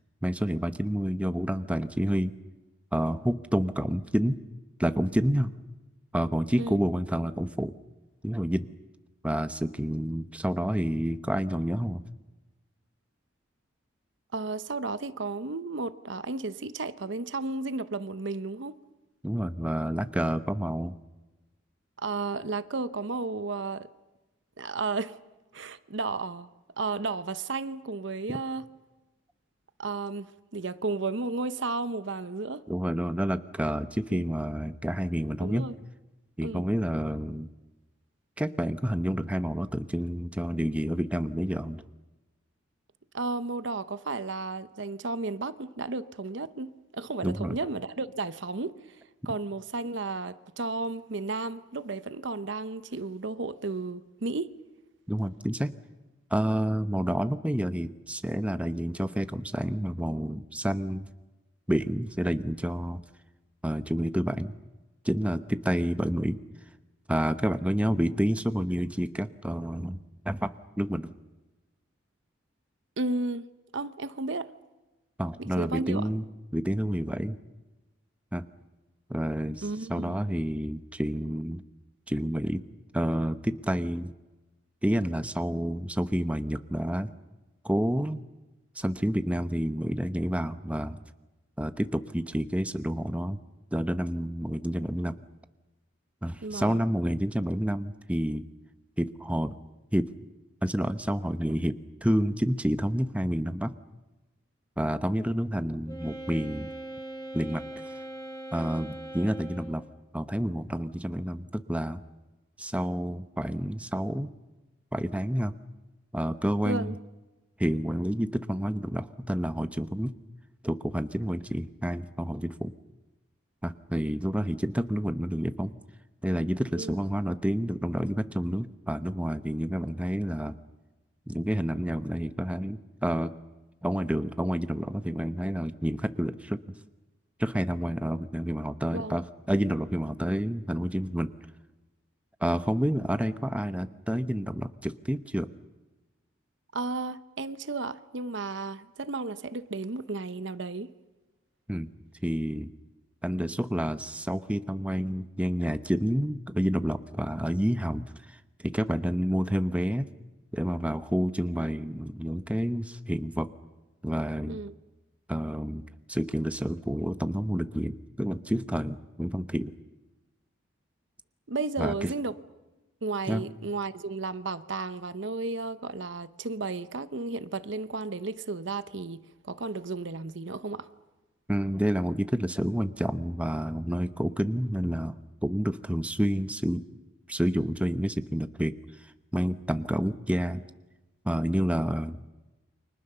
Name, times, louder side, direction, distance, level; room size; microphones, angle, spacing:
voice 1, 0.2-2.3 2.9-4.4 4.8-5.5 6.1-7.7 8.2-8.7 9.2-12.0 19.2-20.9 28.3-28.4 32.7-35.7 36.4-37.5 38.4-41.8 47.2-47.5 55.1-55.7 56.3-61.1 61.7-63.0 63.6-64.5 65.0-66.4 67.1-70.0 70.2-71.1 75.2-76.3 76.5-77.4 78.3-78.4 79.1-81.6 82.1-82.6 82.9-84.1 84.8-87.1 87.6-88.2 88.8-91.0 91.6-93.4 93.7-95.1 96.2-98.4 99.0-99.6 99.9-100.1 100.6-103.7 104.8-106.7 107.3-107.6 108.5-109.8 110.1-112.0 112.6-114.3 114.9-115.5 116.1-116.9 117.6-120.1 120.6-122.7 123.6-125.7 126.2-130.5 131.3-133.3 133.8-136.6 137.4-141.3 142.4-145.5 151.7-151.9 152.2-152.7 153.2-158.4 158.6-160.1 160.5-163.5 164.0-164.6 165.3-165.8 166.1-169.7 171.8-172.1 173.3-173.5 181.5-185.2 185.4-186.8 187.3-188.7 189.3-190.6 191.2-192.2, equal, 5° right, 0.9 m, -29 dB
voice 2, 14.3-18.8 22.0-23.9 24.6-25.2 25.5-26.5 26.8-28.7 29.8-32.6 34.1-34.2 35.4-35.7 36.4-36.6 43.1-48.8 49.3-54.5 73.0-73.5 73.7-74.5 75.4-76.0 79.6-80.2 96.4-96.8 116.6-117.0 126.8-126.9 138.9-139.2 146.7-150.9 164.5-164.7 171.5-172.3 173.0-180.9, right 3 dB, 60° right, 0.9 m, -33 dB
Wind instrument woodwind instrument, 105.9-109.9, right 1 dB, 15° left, 5.7 m, -41 dB
29.5 x 25.5 x 6.8 m
head